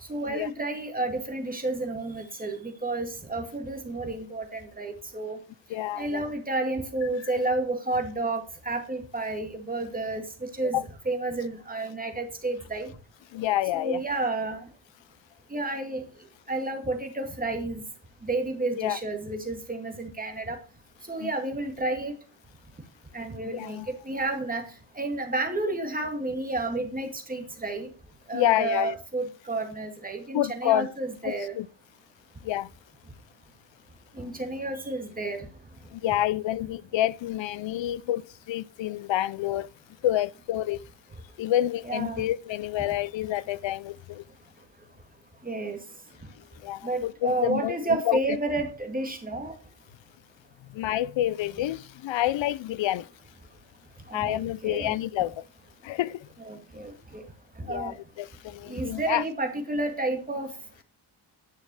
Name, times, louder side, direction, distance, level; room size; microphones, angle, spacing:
voice 1, 0.1-5.4 5.9-12.9 13.7-14.7 15.5-16.0 16.5-17.8 18.2-20.6 21.1-22.1 23.1-23.8 24.0-24.7 25.0-27.9 28.3-31.6 34.1-35.5 41.8-42.3 45.4-45.8 46.8-49.5 54.1-55.0 56.4-57.2 57.7-58.0 58.7-60.5, right 2 dB, 20° right, 2.4 m, -31 dB
voice 2, 5.7-6.2 10.7-10.8 13.3-14.0 18.8-19.0 21.2-21.3 23.5-23.9 28.3-28.9 30.3-30.9 31.2-31.7 32.4-32.7 35.9-39.7 40.0-40.8 41.4-44.2 46.6-48.2 50.7-53.1 54.1-55.4 55.8-56.3 57.6-59.2, left 13 dB, 80° left, 0.5 m, -28 dB
sound 1, 34.2-38.8, right 1 dB, 5° left, 3.8 m, -57 dB
10.5 x 6.5 x 6.2 m
wide cardioid pair, 125°, 45 cm